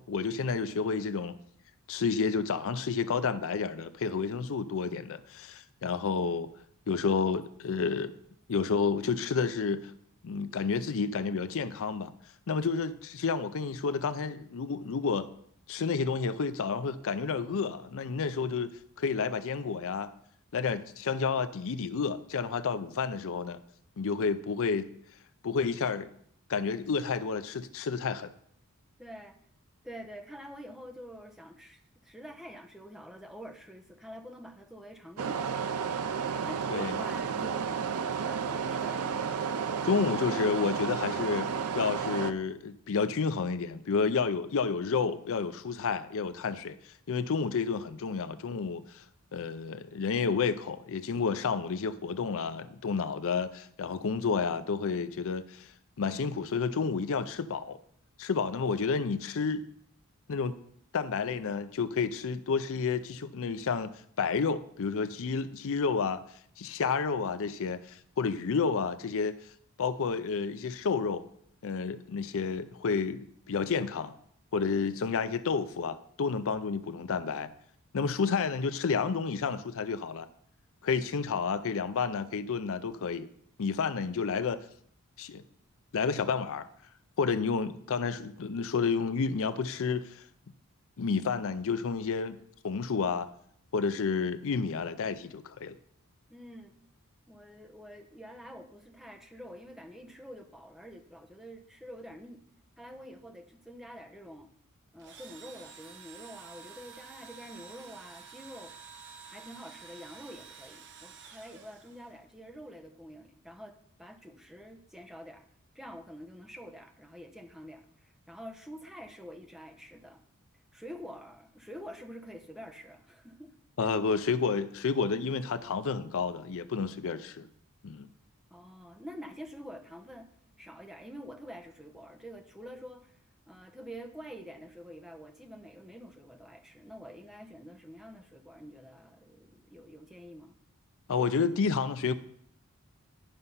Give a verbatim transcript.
我就现在就学会这种吃一些，就早上吃一些高蛋白点儿的，配合维生素多一点的，然后有时候呃有时候就吃的是嗯感觉自己感觉比较健康吧。那么就是就像我跟你说的，刚才如果如果吃那些东西会早上会感觉有点饿，那你那时候就可以来把坚果呀，来点香蕉啊抵一抵饿，这样的话到午饭的时候呢，你就会不会不会一下儿感觉饿太多了，吃吃的太狠。对，对对，看来我以后就是想吃，实在太想吃油条了，再偶尔吃一次，看来不能把它作为常规。对。中午就是我觉得还是要是比较均衡一点，比如说要有要有肉，要有蔬菜，要有碳水，因为中午这一顿很重要。中午，呃，人也有胃口，也经过上午的一些活动啊，动脑的，然后工作呀，都会觉得蛮辛苦，所以说中午一定要吃饱，吃饱。那么我觉得你吃那种蛋白类呢，就可以吃多吃一些鸡胸，那像白肉，比如说鸡鸡肉啊、虾肉啊这些，或者鱼肉啊这些。包括呃一些瘦肉，呃那些会比较健康，或者是增加一些豆腐啊，都能帮助你补充蛋白。那么蔬菜呢，你就吃两种以上的蔬菜最好了，可以清炒啊，可以凉拌呐、啊，可以炖呐、啊，都可以。米饭呢，你就来个来个小半碗，或者你用刚才说的用玉，你要不吃米饭呢，你就用一些红薯啊，或者是玉米啊来代替就可以了。嗯。我原来我不是太爱吃肉，因为感觉一吃肉就饱了，而且老觉得吃肉有点腻。看来我以后得增加点这种呃各种肉了，比如牛肉啊，我觉得加拿大这边牛肉啊、鸡肉还挺好吃的，羊肉也可以。我看来以后要增加点这些肉类的供应，然后把主食减少点，这样我可能就能瘦点，然后也健康点。然后蔬菜是我一直爱吃的，水果水果是不是可以随便吃？呃不，水果水果的，因为它糖分很高的，也不能随便吃。嗯。哦，那哪些水果糖分少一点？因为我特别爱吃水果，这个除了说，呃，特别怪一点的水果以外，我基本每个每种水果都爱吃。那我应该选择什么样的水果？你觉得有有建议吗？啊，我觉得低糖的水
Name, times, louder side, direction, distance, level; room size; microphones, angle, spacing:
voice 1, 0.0-1.3 1.9-6.5 6.9-8.1 8.5-9.9 10.2-12.1 12.5-15.3 15.7-20.1 20.5-23.6 24.0-24.9 25.4-26.1 26.5-28.3 36.7-37.0 39.8-49.0 49.3-55.7 56.0-57.8 58.2-59.6 60.3-60.5 60.9-63.9 64.2-66.2 66.6-69.3 69.8-71.2 71.6-74.1 74.5-77.5 77.9-80.3 80.8-83.3 83.6-84.6 85.2-85.4 85.9-86.7 87.2-90.2 91.0-92.4 92.6-93.3 93.7-95.8 123.8-127.5 127.8-128.1 141.1-142.1, left 5 dB, 65° left, 0.5 m, -30 dB
voice 2, 29.0-29.4 29.8-36.0 36.4-39.4 96.3-96.8 97.3-102.4 102.8-104.5 104.9-108.7 109.3-115.4 115.7-120.2 120.7-123.5 123.8-123.9 128.5-130.3 130.6-133.1 133.5-140.6, equal, ahead, 1.0 m, -47 dB
sound 1, 35.2-42.3, right 6 dB, 75° right, 0.6 m, -32 dB
Engine / Drill, 105.0-112.3, right 6 dB, 55° right, 1.3 m, -50 dB
11.5 x 5.4 x 5.6 m
head